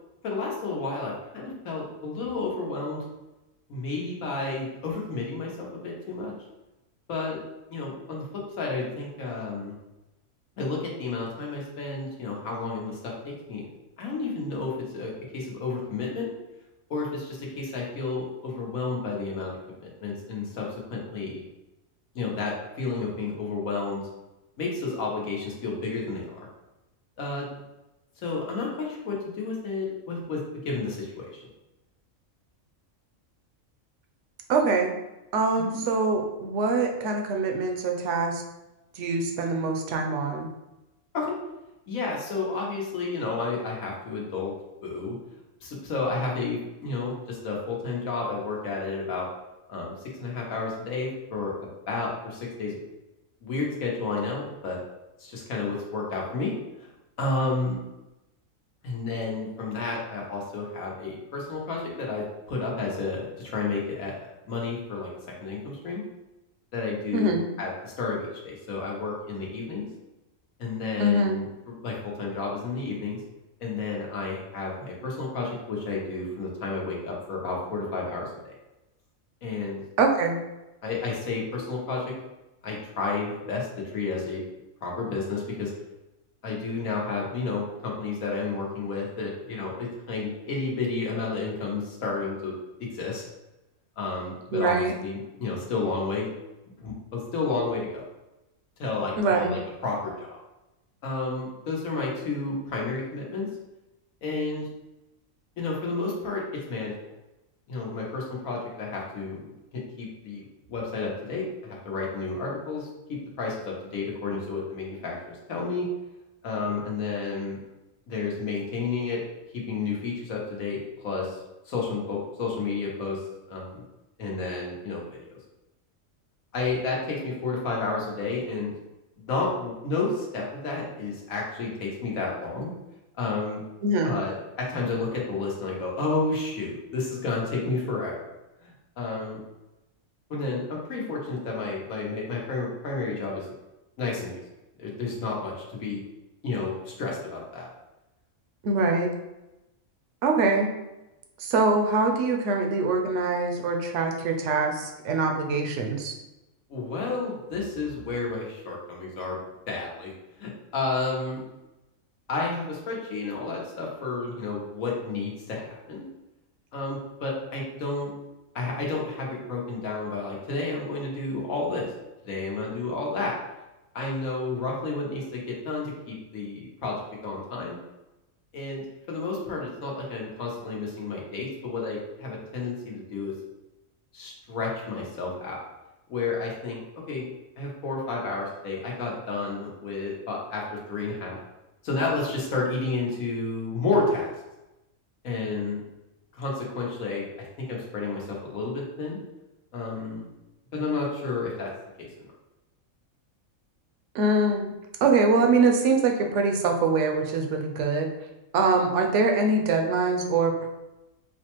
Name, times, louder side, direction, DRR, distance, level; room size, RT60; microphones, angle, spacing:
voice 1, 0.2-3.0 3.7-6.3 7.1-7.4 7.7-9.7 10.6-13.7 14.0-16.3 16.9-21.4 22.1-24.0 24.6-26.5 27.2-27.5 28.2-31.4 35.6-35.8 41.1-41.4 41.9-44.5 44.8-45.2 45.6-49.3 49.7-49.9 50.2-51.5 51.9-52.8 53.4-54.8 55.2-56.9 57.2-57.8 58.8-64.1 64.4-65.1 65.4-66.0 66.7-69.8 70.6-73.2 73.6-78.5 79.4-79.8 80.8-82.1 82.6-83.7 83.9-84.4 84.8-85.7 86.4-92.5 92.8-93.2 94.0-96.3 96.8-98.0 98.8-100.3 101.0-103.5 104.2-104.7 105.6-106.9 107.7-110.4 110.7-115.9 116.4-117.6 118.1-119.2 119.5-121.4 121.7-123.2 123.5-123.8 124.2-125.3 126.5-128.7 129.2-132.7 133.2-133.6 134.0-138.1 138.6-139.4 140.3-143.5 144.0-144.4 144.8-146.0 146.4-147.7 156.7-159.4 159.7-160.1 160.4-161.4 162.3-166.1 166.7-168.1 168.5-171.9 172.2-173.3 173.9-177.8 178.5-183.3 184.1-185.6 186.1-186.8 187.1-187.3 187.6-191.4 191.8-194.3 195.2-195.8 196.3-197.3 197.6-199.2 199.7-200.2 200.7-201.7 202.0-202.3, left 3 dB, 85° left, -2 dB, 1.3 m, -31 dB
voice 2, 34.5-35.0 35.3-38.4 39.0-40.5 67.1-67.5 71.0-71.4 80.0-80.4 94.5-94.9 99.2-99.5 133.8-134.2 148.6-149.1 150.2-150.7 151.4-156.1 204.1-204.7 205.0-208.1 208.5-210.7, right 3 dB, 70° right, 4 dB, 0.9 m, -24 dB
4.8 x 2.1 x 2.9 m, 0.96 s
omnidirectional pair, 1.4 m